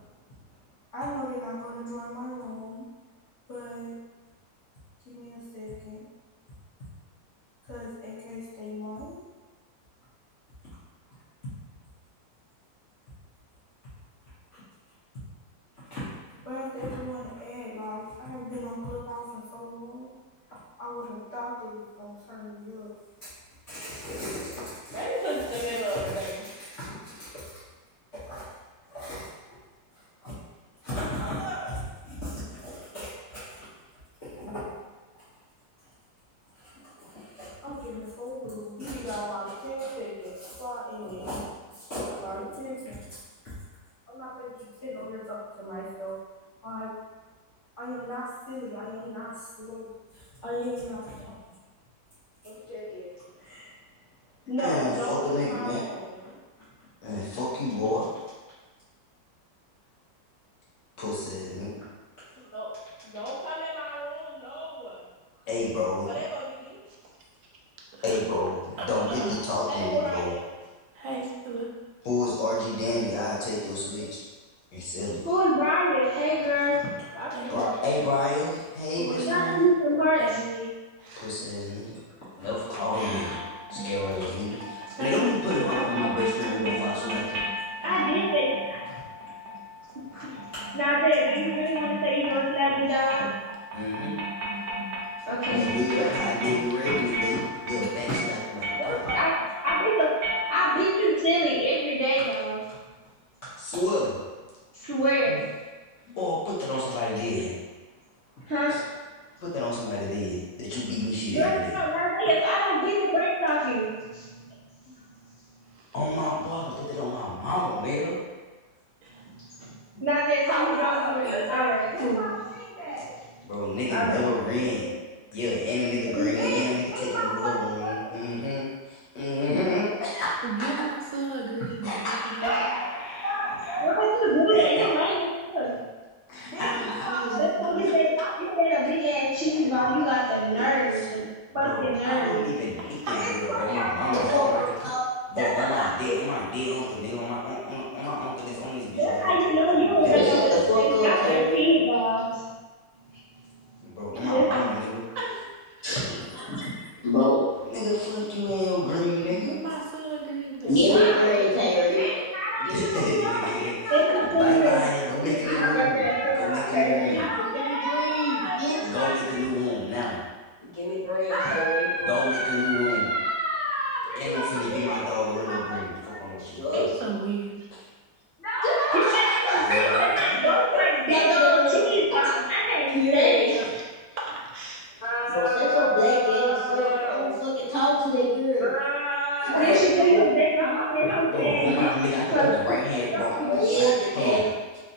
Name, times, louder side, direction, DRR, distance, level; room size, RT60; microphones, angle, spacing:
voice 1, 0.9-2.9 3.5-4.0 5.1-6.0 7.7-9.2 15.9-16.1 16.4-20.1 20.5-22.9 23.2-23.3 23.7-27.6 28.1-28.5 28.9-29.6 29.9-30.4 30.8-33.7 34.2-34.7 36.6-41.4 41.7-43.2 44.1-46.1 46.6-46.9 47.8-51.6 52.4-53.1 53.4-53.8 54.5-56.4 62.5-62.7 63.0-65.1 66.0-66.8 69.6-70.4 73.6-73.7 74.0-74.2 77.1-77.9 82.4-82.5 82.9-83.4 83.7-83.9 84.1-84.2 86.4-87.4 87.7-88.1 88.8-89.0 90.1-90.8 91.8-91.9 94.5-94.8 95.6-96.1 96.4-96.5 97.2-97.4 98.0-98.2 98.7-99.9 100.4-100.6 101.1-101.2 105.2-105.4 120.4-121.7 121.9-123.1 126.2-126.6 126.9-127.5 127.8-128.5 132.0-132.1 132.4-132.8 133.2-134.2 136.4-138.6 139.4-140.4 143.1-144.6 145.3-146.2 155.1-155.2 155.9-156.7 160.7-161.4 161.9-165.1 165.4-166.7 167.2-169.7 171.3-176.6 178.4-180.8 181.9-182.3 185.0-187.3 188.6-189.5 190.5-192.4 192.8-193.3, equal, 55° left, -11 dB, 0.9 m, -33 dB
voice 2, 54.6-55.8 57.0-58.1 61.0-61.8 65.5-66.1 68.0-70.3 72.0-74.2 74.7-75.2 77.5-79.7 81.2-82.0 82.4-83.4 83.7-87.2 93.7-94.2 95.4-97.4 97.6-99.0 103.6-104.1 106.1-107.6 108.7-108.8 109.4-111.8 115.9-118.2 123.4-124.9 125.3-130.8 131.8-133.2 133.7-133.9 134.5-134.9 136.3-137.1 140.5-140.7 141.6-144.6 145.3-150.4 153.8-155.0 157.7-159.6 160.7-160.8 162.7-163.7 164.2-166.1 166.3-167.2 168.8-170.2 172.0-173.1 174.2-176.9 179.6-179.9 189.5-190.3 191.3-193.4 193.7-193.9 194.1-194.4, left 2 dB, 70° left, -6 dB, 1.4 m, -29 dB
voice 3, 68.8-69.5 70.9-71.7 77.3-77.7 79.0-79.5 80.2-80.7 81.0-81.4 85.0-87.0 87.9-88.0 115.7-116.0 119.0-119.3 130.4-132.6 136.6-137.8 142.8-143.4 144.3-144.4 154.1-154.9 155.1-155.9 159.3-161.3 163.4-163.5 164.1-164.2 164.9-165.0 176.7-177.7 183.5-183.9 184.3-184.9, right 3 dB, 85° right, -1 dB, 1.3 m, -34 dB
voice 4, 75.2-76.8 79.3-80.2 87.8-88.8 90.2-90.4 90.7-93.3 95.3-95.6 95.9-96.0 99.1-99.3 99.6-100.1 100.5-102.6 104.8-105.4 108.5-108.8 111.3-114.4 120.0-122.3 123.9-124.2 124.6-124.7 126.1-126.5 133.8-135.8 137.4-138.1 138.6-141.2 141.5-142.5 148.9-152.4 154.1-154.6 163.9-164.8 165.2-166.4 166.7-167.1 178.9-183.6 189.6-191.9 192.3-192.5 193.4-193.9, right 1 dB, 50° right, -13 dB, 0.7 m, -24 dB
sound 1, 83.1-100.9, equal, 70° right, 1.1 m, -34 dB
voice 5, 144.1-145.0 150.1-151.8 155.8-156.0 157.0-157.8 160.6-162.2 162.6-162.8 166.7-168.7 170.6-172.1 176.4-176.8 178.6-180.3 181.1-181.9 182.2-182.3 182.9-183.5 185.3-188.7 189.7-189.8 193.4-194.5, left 1 dB, 30° left, -11 dB, 1.4 m, -24 dB
3.2 x 2.6 x 2.5 m, 1.3 s
omnidirectional pair, 2.0 m